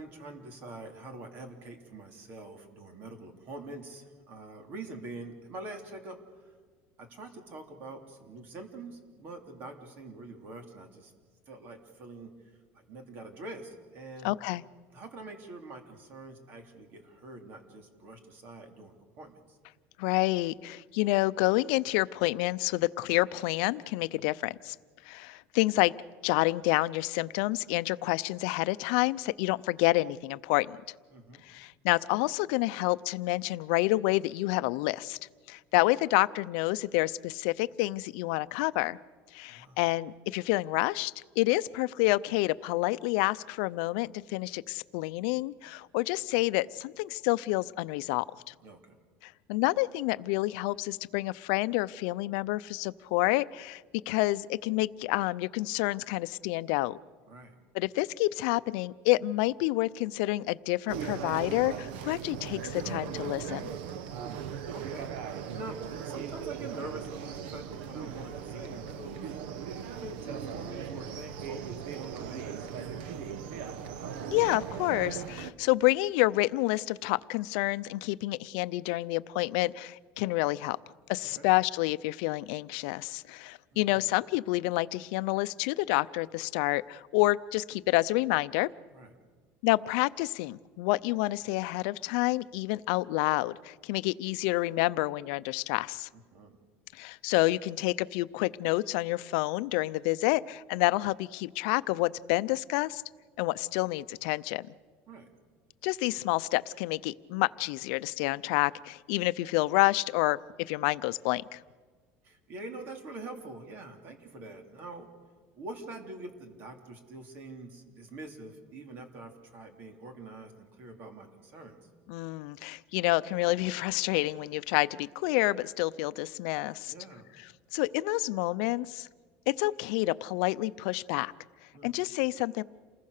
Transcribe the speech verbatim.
Trying to decide how do I advocate for myself during medical appointments. Uh, reason being, in my last checkup, I tried to talk about some new symptoms, but the doctor seemed really rushed and I just felt like feeling like nothing got addressed. And Okay. how can I make sure my concerns actually get heard, not just brushed aside during appointments? Right. You know, going into your appointments with a clear plan can make a difference. Things like jotting down your symptoms and your questions ahead of time so that you don't forget anything important. Hmm. Now, it's also going to help to mention right away that you have a list. That way, the doctor knows that there are specific things that you want to cover. Ah, And if you're feeling rushed, it is perfectly okay to politely ask for a moment to finish explaining or just say that something still feels unresolved. okay. Another thing that really helps is to bring a friend or a family member for support because it can make um, your concerns kind of stand out. Right. But if this keeps happening, it might be worth considering a different provider who actually takes the time to listen. Now, sometimes I get nervous or lose track of what I wanted to say. So, do you have any tips for me for staying focused on my main message? Yeah, of course. So bringing your written list of top concerns and keeping it handy during the appointment can really help, Okay. especially if you're feeling anxious. You know, some people even like to hand the list to the doctor at the start or just keep it as a reminder. Right. Now, practicing what you want to say ahead of time, even out loud, can make it easier to remember when you're under stress. Hmm. So, you can take a few quick notes on your phone during the visit, and that'll help you keep track of what's been discussed and what still needs attention. Right. Just these small steps can make it much easier to stay on track, even if you feel rushed or if your mind goes blank. Yeah, you know, that's really helpful. Yeah, thank you for that. Now, what should I do if the doctor still seems dismissive, even after I've tried being organized and clear about my concerns? Mm, you know, it can really be frustrating when you've tried to be clear but still feel dismissed. Yeah. So, in those moments, it's okay to politely push back and just Hmm. say something.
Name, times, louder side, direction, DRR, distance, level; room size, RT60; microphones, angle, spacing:
voice 1, 0.0-6.2 7.0-11.1 11.5-12.3 12.7-14.4 14.9-19.6 31.1-31.4 39.5-39.8 48.6-49.0 57.3-57.6 64.2-64.5 64.7-69.2 69.7-73.7 81.4-81.5 83.7-84.0 88.9-89.1 96.1-96.6 105.1-105.3 112.2-115.1 115.5-121.8 126.9-127.3 131.7-131.9, right 2 dB, 40° right, 5 dB, 3.1 m, -45 dB
voice 2, 14.2-14.6 20.0-24.8 25.1-25.9 26.2-30.8 31.5-35.2 35.5-39.0 39.3-48.5 49.2-57.0 57.7-63.8 74.3-80.8 81.1-88.7 89.6-96.1 96.9-103.0 103.4-104.7 105.8-111.6 122.1-126.9 127.7-129.1 129.5-131.3 131.8-132.6, left 20 dB, 75° left, 15 dB, 0.6 m, -28 dB
sound 1, 60.9-75.5, right 8 dB, 85° right, 1.1 m, -38 dB
28.5 x 20.5 x 6.7 m, 1.5 s
cardioid pair, 165°, 5 cm